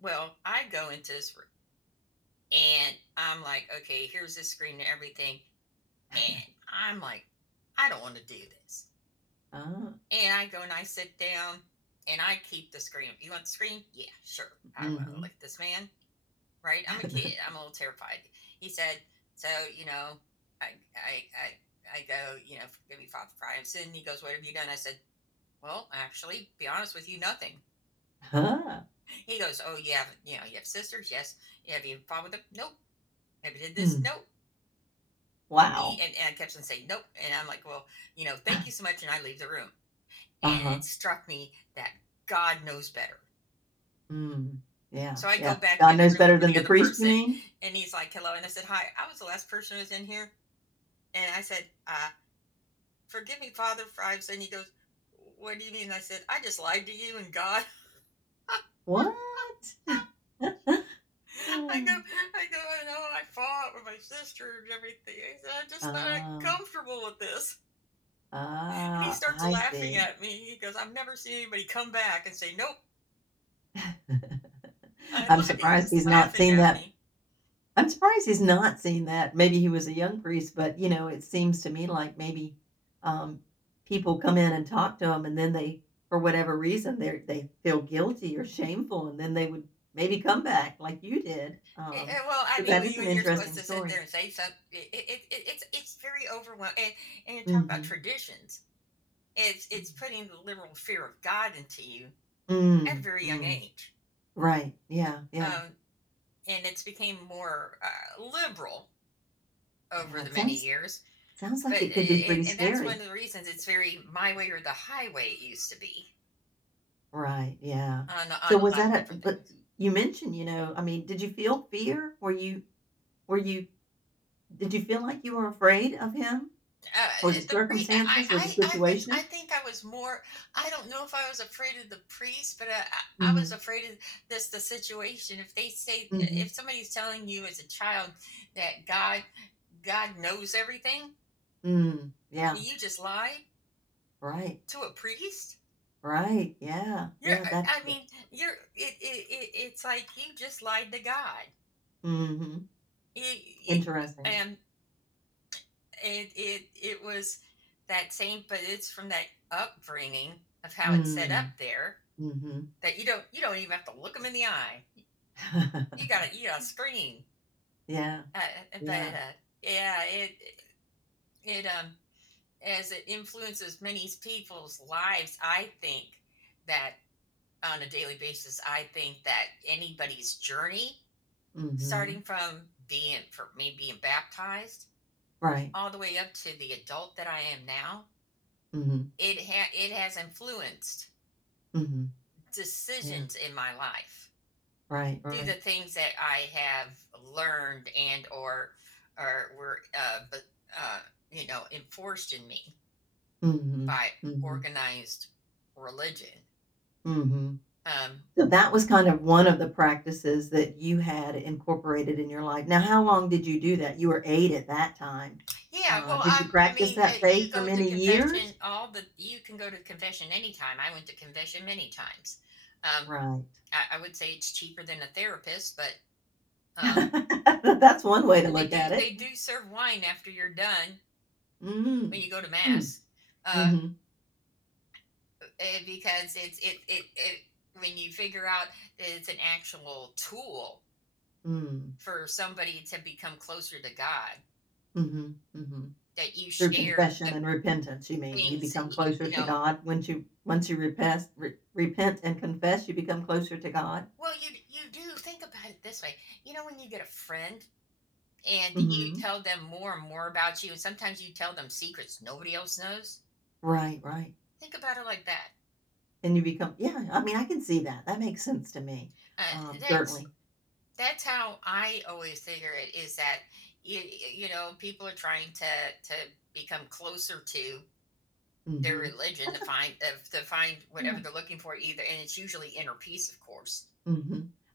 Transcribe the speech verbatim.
Well, I go into this room and I'm like, okay, here's the screen and everything. And I'm like, I don't want to do this. Oh. And I go and I sit down and I keep the screen. You want the screen? Yeah, sure. I don't want to Mhm. lick this man, right? I'm a kid. I'm a little terrified. He said, so, you know, I, I, I, I go, you know, forgive me, Father Price. And he goes, what have you done? I said, well, actually, be honest with you, nothing. Huh. He goes, oh, you have, you know, you have sisters? Yes. Have you fought with them? Nope. Have you did this? Mm. Nope. He, Wow. and, and I kept on saying, nope. And I'm like, well, you know, thank you so much. And I leave the room. And Uh-huh. it struck me that God knows better. Mm. Yeah, So I go yeah. back God in the knows room better with than the the other priest, you person, mean? and he's like, hello. And I said, hi, I was the last person who was in here. And I said, uh, forgive me, Father, for I've sinned. He goes, what do you mean? I said, I just lied to you and God. What? I go, I go, I know I fought with my sister and everything. I said, I'm just not Ah, comfortable with this. And he ah, starts I laughing see. at me. He goes, I've never seen anybody come back and say, nope. I I'm lo- He surprised was he's not laughing seen at that. me. I'm surprised he's not seen that. Maybe he was a young priest, but, you know, it seems to me like maybe, um, people come in and talk to him, and then they, for whatever reason, they they feel guilty or shameful, and then they would maybe come back like you did. Eh, Um, eh, well, I but mean, that is you, an you're supposed interesting to sit story. there and say something. It, it, it, it's it's very overwhelming. And, and you talk about Mhm. traditions. It's it's putting the literal fear of God into you at a Mm, very young mm. age. Right. Yeah, yeah. Um, and it's became more uh, liberal over Yeah, the it many sounds years. sounds But like it could be pretty and, and that's one scary. of the reasons it's very my way or the highway it used to be Right, yeah. on So on a was lot of that a different but things. you mentioned, you know, I mean, did you feel fear? Were you were you did you feel like you were afraid of him Uh, or the the pre I, circumstances or the I I was I situation? think I was more I don't know if I was afraid of the priest, but I, I I was Mhm, afraid of this the situation. If they say mhm. if somebody's telling you as a child that God God knows everything, Mm, yeah, you just lied right, to a priest. right, yeah, You're yeah, I that's I mean you're it, it, it it's like you just lied to God. mhm, It, it, interesting. and it it it was that same, but it's from that upbringing of how it's set up Mm, there mhm. that you don't you don't even have to look them in the eye. You gotta you gotta scream. Yeah, Uh, uh, but yeah, uh, yeah, it it um as it influences many people's lives. I think that on a daily basis, I think that anybody's journey, starting mhm, from being for me being baptized right, all the way up to the adult that I am now, mhm, it ha- it has influenced mhm, yeah, decisions in my life right, through the right, things that I have learned and or or were uh, but uh, you know enforced in me mhm, by mhm, organized religion. mhm. Um, So that was kind of one of the practices that you had incorporated in your life. Now, how long did you do that? You were eight at that time. yeah, Uh, well, did you um, I practice mean, uh, that you faith for go to many confession years? all the you can go to confession anytime. I went to confession many times. Um, Right. I, I would say it's cheaper than a therapist, but um, That's one way to they look do at it. they do serve wine after you're done when Mm. you go to Mm. mass, uh, Mhm. eh, because it's it, it it when you figure out that it's an actual tool Mm. for somebody to become closer to God, Mhm. Mhm. that you Through share confession the and repentance, you mean? You things that become you closer you to know. God once you once you repess re repent and confess, you become closer to God? Well, you you do think about it this way. You know, when you get a friend and you Mhm. tell them more and more about you, and sometimes you tell them secrets nobody else knows. Right, right. Think about it like that. And you become yeah, I mean, I can see that. That makes sense to me. Uh, Um, that's certainly. that's how I always figure it is that you, you know people are trying to to become closer to their Mhm. religion to That's a find uh, to find whatever yeah. they're looking for either, and it's usually inner peace, of course. Mhm.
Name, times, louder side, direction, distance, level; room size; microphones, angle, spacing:
voice 1, 0.0-1.4 2.5-5.4 6.1-7.2 7.8-8.8 10.1-11.6 12.1-14.5 14.7-15.9 16.6-19.0 19.4-20.2 20.6-21.6 21.8-25.0 25.6-27.6 29.1-32.7 33.4-34.2 35.7-39.7 40.1-41.9 42.3-43.2 45.2-50.3 51.1-52.1 53.1-54.7 55.2-57.9 58.5-58.6 59.0-59.1 59.3-59.4 59.9-60.1 61.3-67.5 68.7-72.8 75.1-75.7 76.1-76.9 91.9-98.6 99.4-102.1 102.8-103.9 105.4-105.7 106.5-108.8 109.9-111.0 111.7-116.1 118.1-118.9 126.8-141.1 142.5-143.4 144.7-145.5 147.2-151.5 153.2-153.8 154.2-154.6 155.5-155.6 156.0-157.4 157.9-160.4 160.6-162.0 162.8-164.8 166.0-167.2 168.3-169.3 169.6-170.5 171.4-171.9 172.6-176.1 176.7-177.0 177.6-181.0 181.8-184.8 185.7-188.0 189.2-191.1 192.5-194.3 195.3-200.4 200.7-202.7 203.9-205.3 205.8-206.4 207.8-208.2 215.5-223.1 223.7-226.0 226.8-227.0 228.6-231.0 232.1-232.9 233.4-233.7 235.4-237.4 237.7-240.8 242.0-244.4 246.2-247.1 248.3-249.5 254.2-257.6 258.4-263.2 264.6-265.5 269.2-270.2 271.0-277.8 278.8-283.8, left 1 dB, 25° left, 0.6 m, -34 dB
voice 2, 9.5-9.9 14.8-15.2 16.9-17.0 28.2-28.8 33.8-34.0 35.5-35.9 38.5-38.6 40.4-40.8 44.1-44.6 44.9-45.5 45.8-47.3 58.9-59.5 59.9-60.0 60.4-60.9 61.5-61.9 65.8-66.5 68.3-69.9 73.7-74.2 75.0-76.7 77.8-82.5 83.0-83.3 83.9-85.7 86.1-89.6 89.9-91.5 91.8-92.1 92.7-93.9 97.5-97.9 102.5-103.0 103.2-103.5 104.4-105.6 110.0-110.5 111.4-112.9 117.1-118.1 118.5-119.3 119.8-122.6 123.3-123.6 124.6-126.5 127.2-129.2 133.2-133.5 136.1-136.4 141.6-142.6 144.2-144.5 146.0-147.6 152.0-152.6 153.7-154.1 160.8-161.4 162.2-162.6 165.4-165.8 167.9-168.2 168.8-169.1 181.5-182.1 185.4-185.7 188.7-189.0 191.7-192.1 193.0-193.2 194.9-195.5 203.4-203.9 204.2-204.6 207.0-207.5 208.4-215.4 215.9-218.4 223.1-223.4 226.8-227.0 227.5-229.0 231.6-232.1 232.7-232.8 233.5-233.9 241.4-241.9 244.9-245.9 246.6-250.2 250.5-251.5 251.7-254.0 258.8-259.2 263.6-264.3 266.2-269.1 269.5-270.2 278.7-279.1 281.0-281.2 284.1-284.5, right 1 dB, 20° right, 0.9 m, -27 dB
2.5 x 2.1 x 2.5 m
wide cardioid pair, 60°, 13 cm